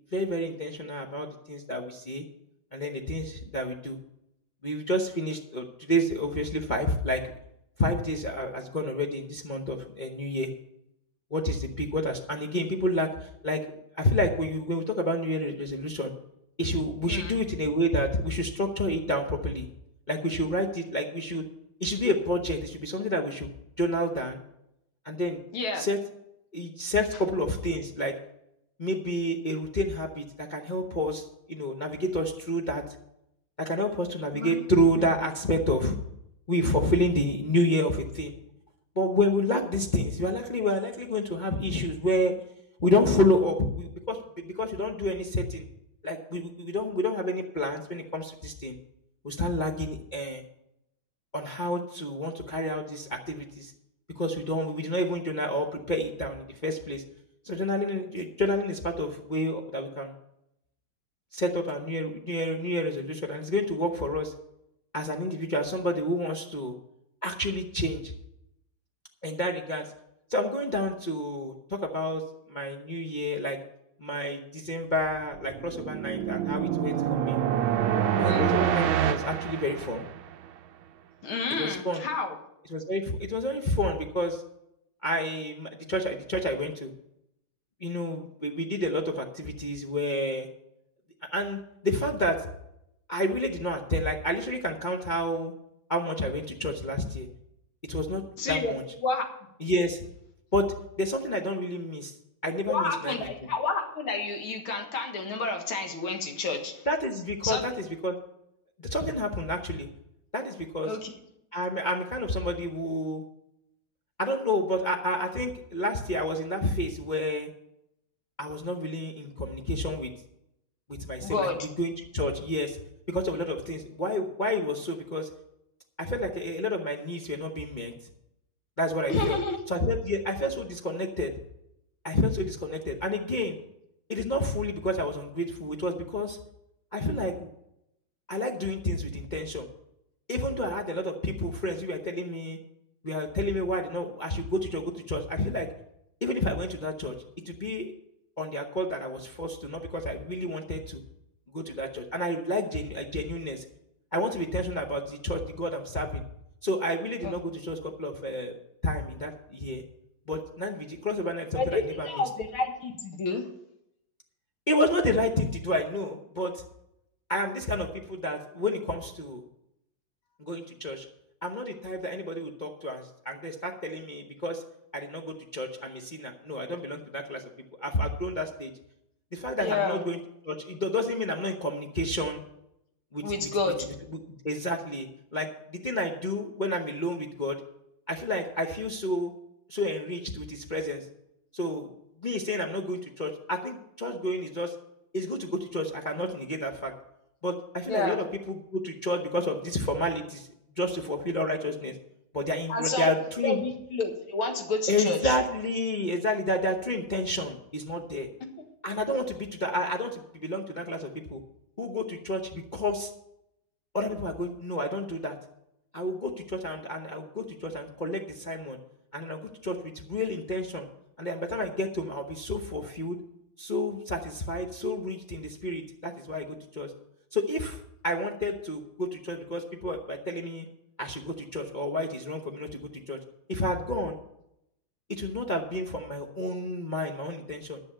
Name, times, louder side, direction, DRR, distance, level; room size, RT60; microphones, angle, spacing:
voice 1, 0.1-2.2 2.7-4.0 4.6-7.2 7.8-10.5 11.3-16.1 16.6-19.7 20.1-21.4 21.8-23.5 23.8-24.4 25.0-25.4 25.8-26.0 26.5-28.1 28.8-32.8 33.6-36.0 36.5-38.3 39.0-42.3 42.8-45.7 46.0-48.8 49.2-50.4 51.3-53.7 54.1-57.0 57.4-60.1 61.3-64.3 64.9-66.7 67.2-68.1 69.2-69.9 70.3-72.2 72.5-73.6 74.0-77.4 78.2-80.1 81.6-82.0 82.7-84.4 85.0-86.9 87.8-90.5 91.3-92.5 93.1-95.5 95.9-97.3 97.8-98.2 98.5-98.8 99.6-100.0 100.5-100.7 101.0-102.1 102.4-103.2 106.9-108.2 108.8-109.9 110.3-111.0 111.5-113.2 114.2-117.5 118.4-120.1 120.9-122.8 123.1-125.3 126.0-127.9 128.8-129.4 129.7-131.3 132.0-133.6 134.1-136.4 136.9-137.5 138.3-139.7 140.3-142.6 143.0-145.7 146.2-147.1 147.4-147.9 148.4-151.0 151.5-153.6 154.1-156.2 156.6-158.5 158.8-159.8 160.3-162.2 164.7-166.6 167.3-169.4 170.4-171.1 171.4-174.6 174.9-177.4 177.8-178.7 179.3-180.2 180.4-182.4 183.1-183.5 184.1-184.2 184.4-187.6 188.1-189.3 189.7-191.1 191.5-191.9 192.2-194.7 195.1-196.9 197.4-202.0 202.3-203.6 204.9-208.3 208.8-211.4 211.8-213.1 213.9-215.4 215.9-218.8 219.1-220.9 221.2-223.2 223.6-226.9 227.3-230.7 231.0-233.2 233.5-234.2 235.1-237.8, left 1 dB, 40° left, 1 dB, 0.6 m, -30 dB
voice 2, 25.5-25.8 77.9-78.5 81.2-82.3 98.4-98.7 99.0-99.2 102.7-106.9 107.4-107.6 110.9-111.1 121.2-121.7 129.1-129.6 157.2-157.4 161.5-163.5 179.6-180.0 183.2-183.9 197.9-198.2 202.7-203.1 203.4-205.4, left 3 dB, 80° left, 4 dB, 2.4 m, -30 dB
sound 1, 75.2-80.4, right 10 dB, 80° right, 1.4 m, -27 dB
10.5 x 6.7 x 8.9 m, 0.79 s
omnidirectional pair, 2.3 m